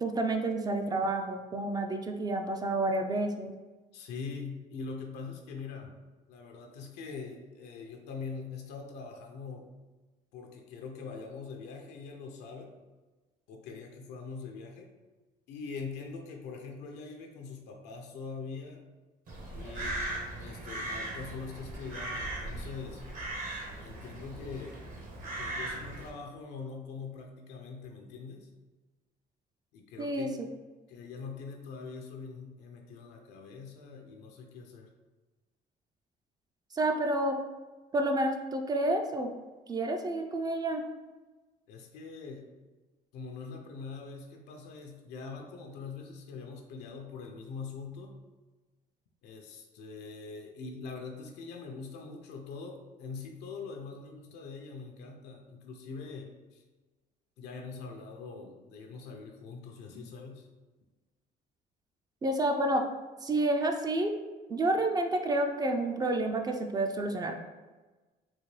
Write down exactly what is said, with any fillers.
justamente si sale trabajo, como me has dicho que ya han pasado varias veces. Sí, y lo que pasa es que, mira, la verdad es que eh, yo también he estado trabajando porque quiero que vayamos de viaje, ella lo sabe, o quería que fuéramos de viaje. Y entiendo que, por ejemplo, ella vive con sus papás todavía y este, ahorita solo está estudiando. Entonces, entiendo que pues yo sin un trabajo no, no como prácticamente, ¿me entiendes? Y creo Sí, que, sí. que ella no tiene todavía eso bien eh, metido en la cabeza y no sé qué hacer. O sea, pero por lo menos tú crees o quieres seguir con ella. Es que, como no es la primera vez que pasa esto, ya van como tres veces que habíamos peleado por el mismo asunto. Este, y la verdad es que ella me gusta mucho, todo, en sí todo lo demás me gusta de ella, me encanta. Inclusive ya hemos hablado de irnos a vivir juntos y así, ¿sabes? Y o sea, bueno, si es así, yo realmente creo que es un problema que se puede solucionar.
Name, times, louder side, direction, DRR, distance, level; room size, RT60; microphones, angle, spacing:
voice 1, 0.0-3.5 30.0-30.3 36.7-37.4 37.9-39.3 39.7-40.8 62.2-62.9 63.2-64.1 64.5-67.3, right 1 dB, 25° right, 4 dB, 0.3 m, -29 dB
voice 2, 3.9-6.0 6.3-9.7 10.3-12.7 13.5-14.9 15.5-18.8 19.5-20.0 20.4-23.0 23.8-24.8 25.1-28.5 29.7-30.4 30.9-34.9 41.7-42.5 43.1-48.1 49.2-56.6 57.4-60.5, left 4 dB, 85° left, 1 dB, 0.5 m, -43 dB
Crow, 19.3-26.1, right 1 dB, 55° right, 1.1 m, -38 dB
3.9 x 2.2 x 3.1 m, 1.2 s
cardioid pair, 110°, 17 cm